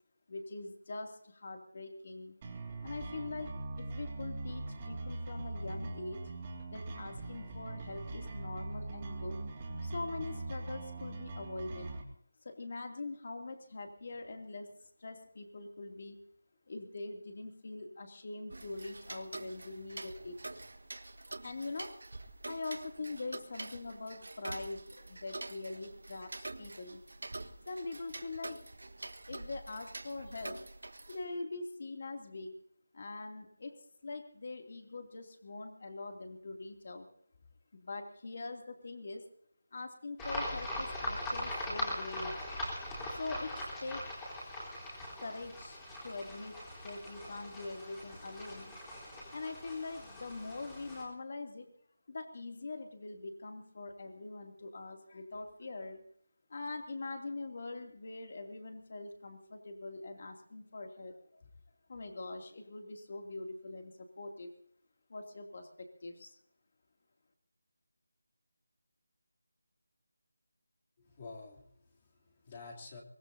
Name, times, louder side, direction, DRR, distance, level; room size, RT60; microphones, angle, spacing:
voice 1, 0.3-2.4 2.8-3.5 3.8-6.2 6.7-9.4 9.8-11.9 12.4-14.7 15.0-16.2 16.7-20.4 21.4-21.9 22.5-27.0 27.7-28.6 29.3-30.6 31.1-32.6 32.9-33.7 34.0-37.1 37.7-39.2 39.7-42.6 43.1-44.0 45.2-48.7 49.3-51.7 52.1-56.0 56.5-61.5 61.9-64.5 65.1-65.7 66.0-66.3, left 3 dB, 45° left, 4 dB, 2.7 m, -43 dB
sound 1, 2.4-12.0, right 2 dB, 20° right, 3.5 m, -41 dB
Tick-tock, 18.5-31.3, right 2 dB, 80° right, 1.4 m, -46 dB
sound 2, 40.2-51.0, left 1 dB, 10° left, 4.0 m, -41 dB
voice 2, 71.0-73.0, left 3 dB, 25° left, 1 dB, 3.0 m, -50 dB
24.0 x 18.5 x 2.8 m, 0.66 s
figure-of-eight pair, 175°, 0 cm